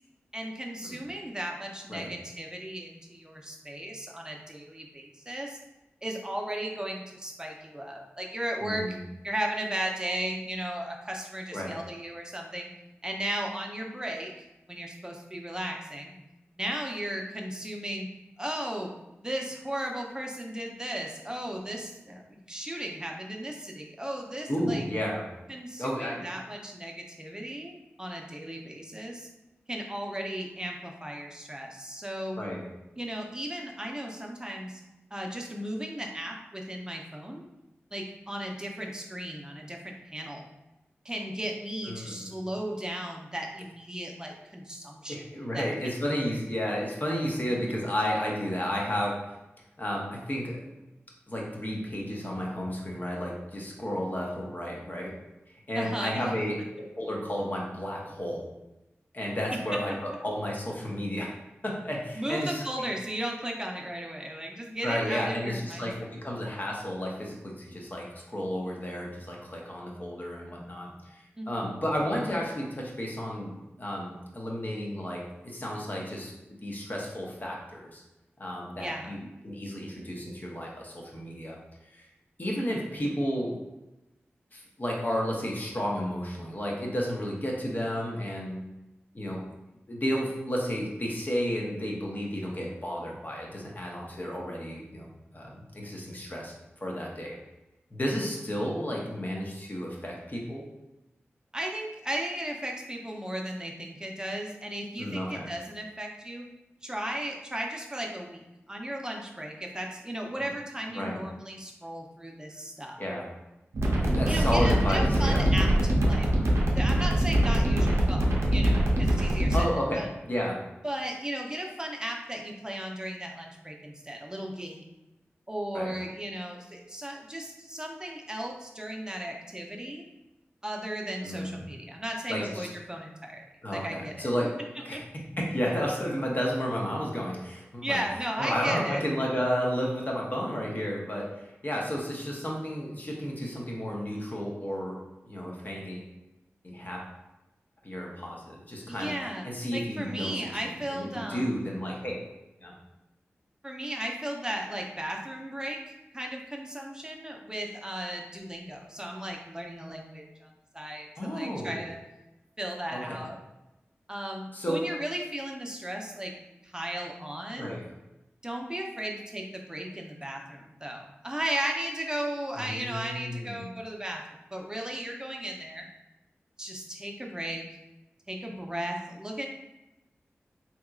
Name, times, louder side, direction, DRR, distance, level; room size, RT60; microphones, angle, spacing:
voice 1, 0.3-5.6 6.0-9.0 9.2-12.7 13.0-16.1 16.6-18.1 18.4-18.9 19.2-24.8 25.5-29.3 29.7-32.4 33.0-34.8 35.1-37.5 37.9-40.5 41.0-45.2 45.5-45.7 55.7-56.3 62.2-65.9 71.4-71.7 78.8-79.1 101.5-106.5 106.8-108.4 108.7-113.0 114.3-116.5 116.7-119.7 120.0-120.1 120.8-124.8 125.5-130.1 130.6-133.4 133.7-134.3 134.9-135.0 137.8-139.0 148.9-149.5 149.7-151.6 153.6-162.0 162.6-163.4 164.1-166.3 166.6-167.8 168.4-175.9 176.6-177.6 178.3-179.5, right 1 dB, 15° right, 0 dB, 0.6 m, -35 dB
voice 2, 8.6-9.0 11.5-11.8 24.5-25.3 25.8-26.2 32.4-32.6 41.8-42.3 45.1-49.2 49.8-50.7 51.3-55.1 55.7-58.5 59.1-61.3 61.6-62.7 64.8-78.0 78.4-79.2 79.4-81.6 81.9-82.1 82.4-83.6 84.5-88.6 89.1-89.4 89.9-96.5 96.8-97.4 97.9-100.7 105.0-105.5 110.9-111.2 113.0-113.3 114.0-115.5 119.5-120.6 125.7-125.9 131.2-131.6 132.3-132.7 133.6-134.5 134.8-135.0 135.4-138.0 138.4-145.0 145.2-146.1 146.6-147.0 147.8-149.1 149.4-150.5 150.9-152.2 152.6-152.7 161.2-161.8 162.9-163.3 164.5-164.9 167.6-167.9 172.6-173.7, equal, 40° left, -2 dB, 0.9 m, -32 dB
sound 1, 113.7-119.6, right 1 dB, 80° right, 0.5 m, -23 dB
3.5 x 2.9 x 2.4 m, 0.98 s
cardioid pair, 40°, 5 cm